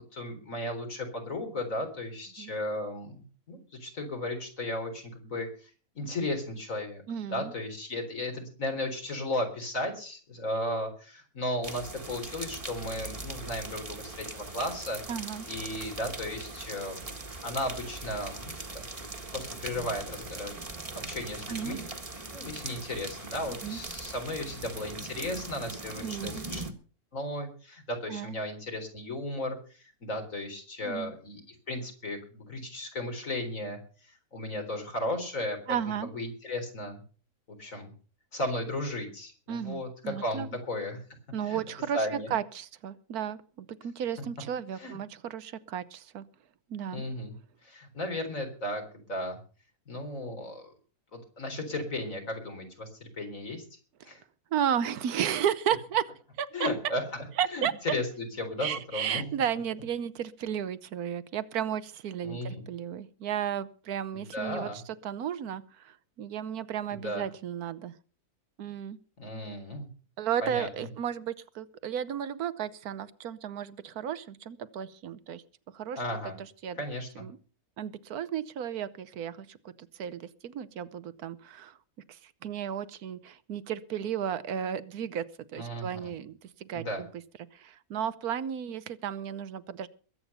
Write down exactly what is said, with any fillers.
Вот, м, моя лучшая подруга, да, то есть, Мгм. эм, ну, зачастую говорит, что я очень, как бы, интересный человек, да. М. То есть это это, наверное, очень тяжело описать, а, но у нас так получилось, что мы, ну, знаем друг друга с третьего класса. Ага. И да, то есть, э, она обычно, ну, как-то просто прерывает д э, общение с Мгм. людьми, ну, если неинтересно, да. Вот Мгм. со мной всегда было интересно, она всегда говорит, что я М. смешной, да, то есть у Да. меня интересный юмор, да, то есть, Мгм. э, и и, в принципе, как бы критическое мышление у меня тоже хорошее, поэтому как Ага. бы интересно, в общем, со мной дружить. Мгм. Вот, Ну, как это вам такое ну, очень хорошее описание? качество, да. Быть интересным человеком- очень хорошее качество, да. Мгм. Наверное, так, да. Ну, вот насчет терпения, как думаете, у вас терпение есть? А, не Интересную тему, да, затронул? Да, нет, я нетерпеливый человек. Я прям очень сильно Мгм. нетерпеливый. Я прям, если мне вот Да. что-то нужно, я мне прям Да. обязательно надо. М. М. Но это, э, Понятно. может быть, как я думаю, любое качество, оно в чём-то может быть хорошим, в чём-то плохим. То есть, типа, хорошее- это Ага, то, что я, конечно. допустим, амбициозный человек. Если я хочу какую-то цель достигнуть, я буду там к с к ней очень нетерпеливо, э, двигаться, то есть в Мгм. плане достигать их Да. быстро. Ну, а в плане, если там мне нужно подож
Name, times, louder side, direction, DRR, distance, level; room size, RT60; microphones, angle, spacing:
voice 1, 0.1-3.2 3.5-5.7 6.0-7.0 7.3-15.0 15.5-17.2 17.4-18.9 19.3-20.5 20.9-21.9 22.3-26.6 27.1-37.0 37.6-37.9 38.3-41.0 41.4-41.6 41.9-42.3 44.8-45.0 46.9-47.4 47.6-48.8 49.1-49.4 49.9-50.7 51.1-53.6 54.1-54.2 56.5-57.3 57.5-59.3 62.2-62.6 64.1-64.8 66.9-67.2 69.2-69.9 70.4-70.9 75.9-76.4 76.8-77.3 85.6-86.1 86.7-87.0, left 1 dB, 60° left, 4 dB, 4.2 m, -35 dB
voice 2, 7.1-7.5 15.1-15.5 21.5-21.8 23.5-23.8 26.0-26.4 28.1-28.3 30.8-31.1 35.7-36.1 39.5-40.5 41.3-46.2 46.7-47.0 54.5-56.1 56.4-56.7 57.4-57.7 58.6-64.7 65.0-67.9 68.6-69.0 70.2-75.4 75.7-76.0 76.6-76.8 77.2-77.4 77.8-79.6 80.0-81.7 82.1-85.2 85.5-87.1 87.5-89.9, right 9 dB, 80° right, 15 dB, 1.3 m, -33 dB
sound 1, 11.6-26.7, right 2 dB, 25° right, 1.6 m, -40 dB
22.0 x 8.7 x 5.5 m, 0.39 s
omnidirectional pair, 1.6 m